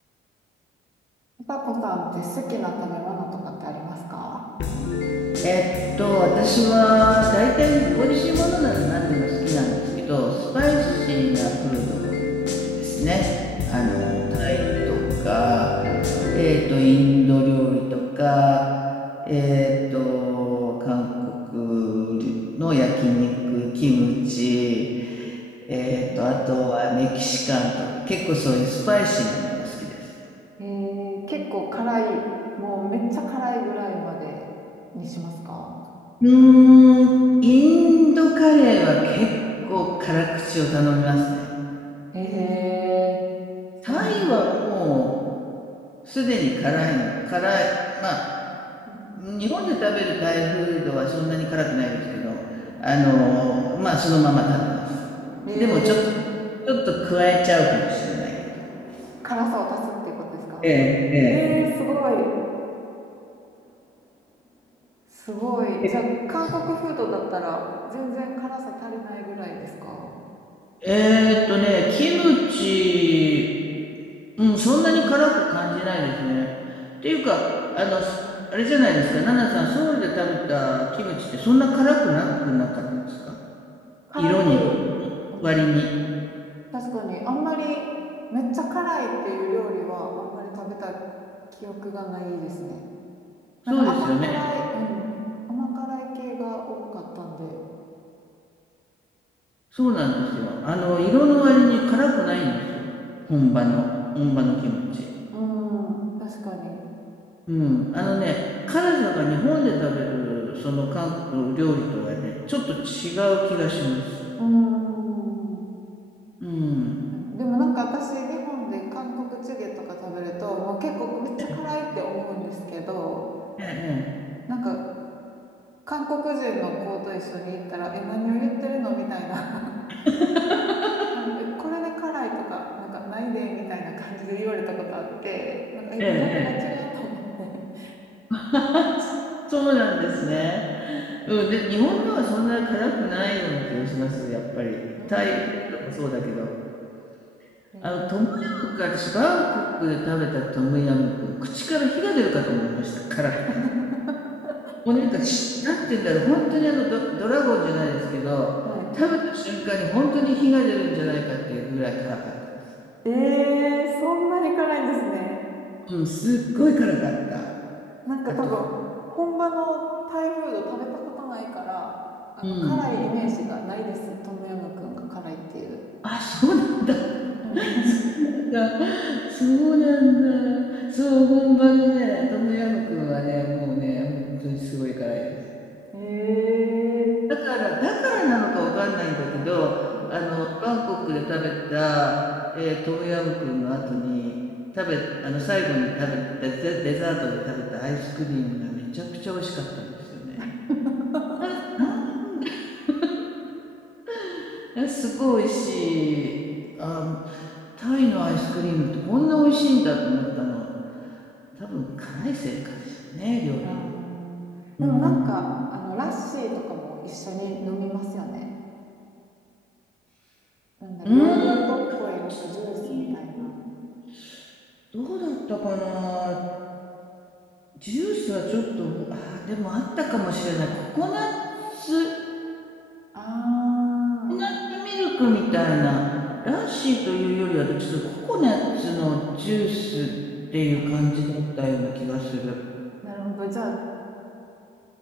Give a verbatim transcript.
パコさんって好きな食べ物とかってありますか？えっと、私は大体美味しいものなら何でも好きなんですけど、スパイシーなフードですね。あの、タイとか、えっと、インド料理とか、えっと、韓国の焼肉、キムチ、えっと、あとはメキシカンとか、結構そういうスパイシーなものが好きです。えー、結構辛い、もうめっちゃ辛いぐらいまでにしますか？うーん、インドカレーは結構辛口を頼みますね。えタイはもうすでに辛いの、辛い、まあ、日本で食べるタイフードはそんなに辛くないですけど、あの、まあそのまま食べます。ー、でもちょっと、えちょっと加えちゃうかもしれないけど。辛さを足すっていうことですか？ええ、えー、すごい。すごい。じゃあ、韓国フードだったら全然辛さ足りないぐらいですか？えーっとね、キムチ、うん、そんなに辛く感じないですね。っていうか、あの、あれじゃないですか、ナナさん、ソウルで食べたキムチってそんな辛くなくなかったんですか？辛色に、く、割に。確かに、あんまりめっちゃ辛いっていう料理はあんまり食べた記憶がないですね。なんそうかですよね。甘辛い、うん、甘辛い系が多かったんで。そうなんですよ。あの、色の割に辛くないんですよ。本場の、本場のキムチ。うん、確かに。うん、あのね、辛さが日本で食べるその韓国の料理とはね、ちょっと違う気がします。うーん。うん。でもなんか私、日本で韓国チゲとか食べると、もう結構めっちゃ辛いって思うんですけど、ええ、なんか韓国人の子と一緒に行ったら、え、何を言ってるのみたいな。えこれで辛いとか、なんかないでみたいな感じで言われたことあって、なんか、え、えどこが違え、えうと思って。そうなんですね。うん、で、日本のはそんな辛くないような気がします、やっぱり。タイとかもそうだけど。あの、トムヤムクン、私、バンコクで食べたトムヤムクン、口から火が出るかと思いました、辛くて。もうなんかし、なんて言うんだろう、本当にあのド、ドラゴンじゃないですけど、はい。食べた瞬間に本当に火が出るんじゃないかっていうぐらい辛かったです。えー、そんなに辛いんですね。うん、すっごい辛かった。なんか多分、あと、本場のタイフード食べたことないから、あうの辛いイん。メージがないです。トムヤムクンが辛いっていう。あ、そうなんだ。うん。だそうなんだ。そう、本場のね、トムヤムクンはね、もうね、本当にすごい辛いです。だから、だからなのかわかんないんだけど、あの、バンコクで食べた、えートムヤムクンの後に、食べ、あの、最後に食べたデ、デザートで食べたアイスクリームがめちゃくちゃ美味しかったんですよね。な、なすごい美味しい。あ、タイのアイスクリームってこんな美味しいんだと思ったの。多分辛いせいかですよね、料理。あーうでもなんん。か、あの、ラッシーとかも一緒に飲みますよね。なんだうろう、ヨーグルトっーん。ぽいなんかジュースみたいな。どうだったかな。ジュースはちょっと、あー、でもあったかもしれない。ココナッツ、ココナッあツミルクみたいな、ラッシーというよりは、ちょっとココナッツのジュースっていう感じだったような気がする。あ、なるほど。じゃあ、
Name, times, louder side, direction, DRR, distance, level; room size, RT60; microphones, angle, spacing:
voice 1, 1.5-4.5 10.3-10.4 13.8-14.1 26.1-26.2 30.6-32.2 32.6-34.5 34.9-35.7 42.1-43.2 43.8-44.2 48.9-49.3 55.5-56.1 59.2-60.7 61.3-62.3 65.1-70.1 84.1-84.8 85.3-85.5 86.7-87.9 88.3-90.9 91.6-92.8 93.7-95.1 95.5-97.6 105.3-106.8 114.4-115.7 117.1-123.2 124.5-124.8 125.9-130.1 131.1-137.9 145.0-145.4 147.7-148.3 153.3-154.2 154.4-154.7 155.1-155.2 158.6-158.9 163.0-165.4 168.1-168.7 169.1-169.8 170.1-172.0 172.4-175.8 177.4-178.0 185.9-187.1 189.9-190.1 200.4-201.4 213.6-214.4 214.8-218.5 220.8-223.6 233.1-234.4 240.7-240.8 243.0-243.7, right 1 dB, 15° right, 0 dB, 1.0 m, -27 dB
sound 1, 4.6-9.9 10.6-16.6, left 4 dB, 65° left, 0.7 m, -26 dB
voice 2, 6.0-12.2 12.8-13.4 13.7-18.9 19.2-25.4 25.7-30.1 36.2-39.4 39.6-41.5 43.8-45.2 46.1-48.3 49.1-56.1 56.6-59.3 60.6-61.6 66.4-66.5 70.8-73.5 74.4-78.2 78.5-83.4 84.2-84.6 85.4-85.9 93.7-94.4 99.7-102.9 103.3-105.0 107.5-114.2 116.4-117.1 121.5-121.6 123.6-124.1 130.1-131.1 136.0-136.5 138.3-139.1 139.5-145.5 145.8-146.5 147.8-153.6 154.9-158.5 158.9-162.6 165.9-167.5 172.4-172.8 176.0-177.1 177.6-185.4 187.3-192.2 192.5-194.4 194.7-200.4 201.4-203.1 204.1-206.4 206.8-211.2 211.5-213.8 214.8-215.3 221.0-221.6 222.3-222.4 222.8-223.5 224.1-224.4 224.9-226.4 227.8-231.3 231.6-232.1 234.3-240.2 240.5-242.6, left 1 dB, 5° left, -3 dB, 0.5 m, -22 dB
9.6 x 6.1 x 2.4 m, 2.8 s
cardioid pair, 90°, 20 cm